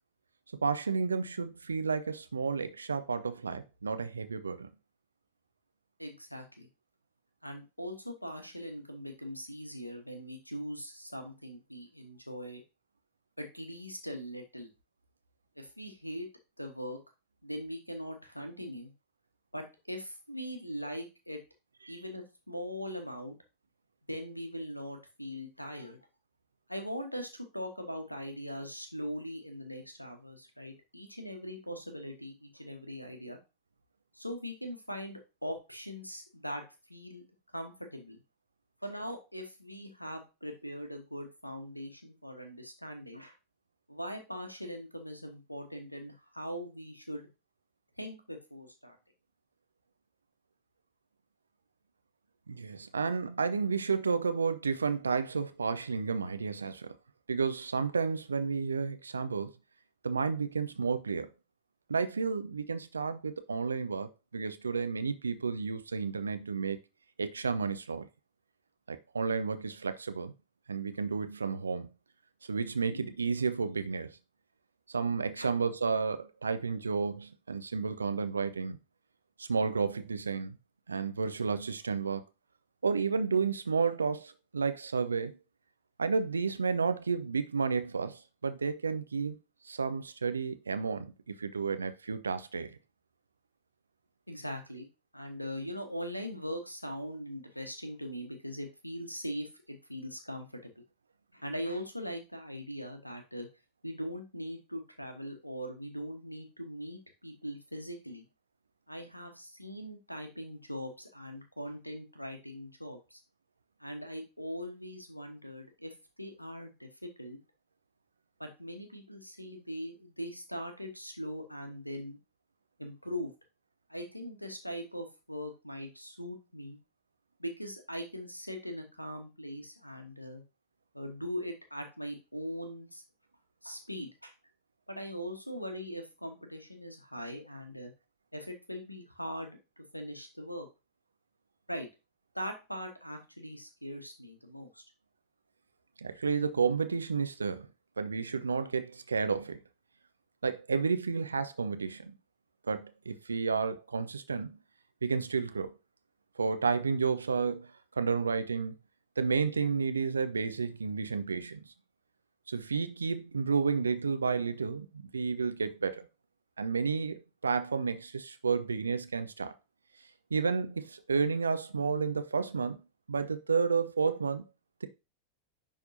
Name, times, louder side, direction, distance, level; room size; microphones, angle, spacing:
voice 1, 0.6-4.7 52.5-56.9 57.3-59.5 60.0-61.3 61.9-66.8 67.2-68.1 68.9-70.3 70.7-71.9 72.4-74.2 74.9-78.8 79.4-80.6 80.9-82.2 82.8-85.4 86.0-89.4 89.6-92.8 146.0-147.7 148.0-149.6 150.4-152.1 152.7-154.6 155.0-155.8 156.4-158.7 159.2-161.7 162.5-166.1 166.6-169.5 170.3-172.8 173.1-174.4 174.8-174.9, right 5 dB, 75° right, 0.6 m, -31 dB
voice 2, 6.0-6.7 7.4-12.6 13.4-14.7 15.6-16.3 16.6-17.0 17.4-18.9 19.5-21.4 21.9-23.4 24.1-26.0 26.7-33.4 34.1-37.2 37.5-38.2 38.8-43.3 43.9-47.3 48.0-49.0 72.9-73.1 75.4-75.5 94.3-94.9 95.1-100.7 101.3-103.5 103.8-108.2 108.9-113.2 113.8-117.4 118.4-122.2 122.8-123.3 123.9-126.8 127.4-130.4 130.9-133.0 133.6-134.3 134.9-137.9 138.3-140.7 141.7-141.9 142.3-144.8, equal, 90° left, 1.1 m, -41 dB
10.0 x 3.5 x 2.7 m
figure-of-eight pair, 90°, 0 cm